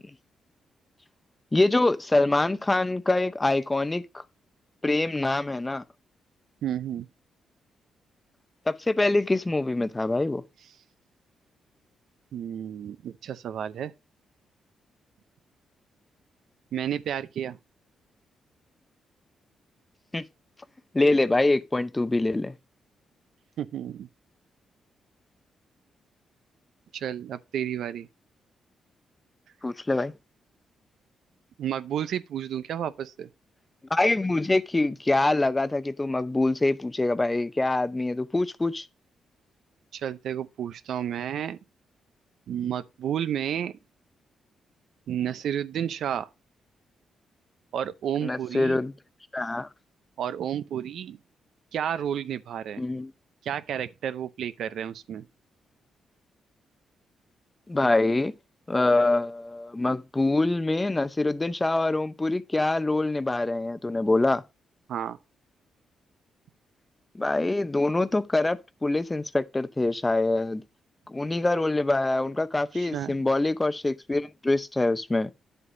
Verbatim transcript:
ये जो सलमान खान का एक आइकॉनिक प्रेम नाम है ना, हम्म हम्म सबसे पहले किस मूवी में था भाई वो? हम्म, अच्छा सवाल है। मैंने प्यार किया। ले ले भाई, एक पॉइंट तू भी ले ले। चल अब तेरी बारी। पूछ ले भाई। मकबूल से ही पूछ दूं क्या वापस से? भाई मुझे क्या लगा था कि तू मकबूल से ही पूछेगा भाई, क्या आदमी है तू। पूछ पूछ। चल तेरे को पूछता हूँ मैं। मकबूल में नसीरुद्दीन शाह और ओम पुरी और ओम पुरी क्या रोल निभा रहे हैं, क्या कैरेक्टर वो प्ले कर रहे हैं उसमें? भाई आ, मकबूल में नसीरुद्दीन शाह और ओम पुरी क्या रोल निभा रहे हैं तूने बोला? हाँ भाई दोनों तो करप्ट पुलिस इंस्पेक्टर थे शायद, उन्हीं का रोल निभाया है। उनका काफी सिंबॉलिक और शेक्सपियरियन ट्विस्ट है उसमें।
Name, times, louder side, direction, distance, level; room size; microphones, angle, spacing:
voice 1, 1.5-4.2 4.8-5.8 8.7-10.4 20.1-20.2 20.9-22.5 29.6-30.1 33.9-38.9 48.2-48.9 49.3-49.7 52.8-53.1 57.7-58.3 58.7-64.4 67.1-70.6 71.1-75.3, left 2 dB, 20° left, 0.7 m, -25 dB
voice 2, 6.6-7.1 12.3-13.9 16.7-17.6 23.6-24.1 26.9-28.1 31.6-33.3 39.9-41.6 42.5-43.8 45.1-46.3 47.7-48.8 50.2-51.2 51.7-52.8 53.4-55.3 64.9-65.2 72.7-73.2, right 9 dB, 75° right, 0.6 m, -31 dB
9.7 x 8.0 x 2.7 m
cardioid pair, 80°, 0 cm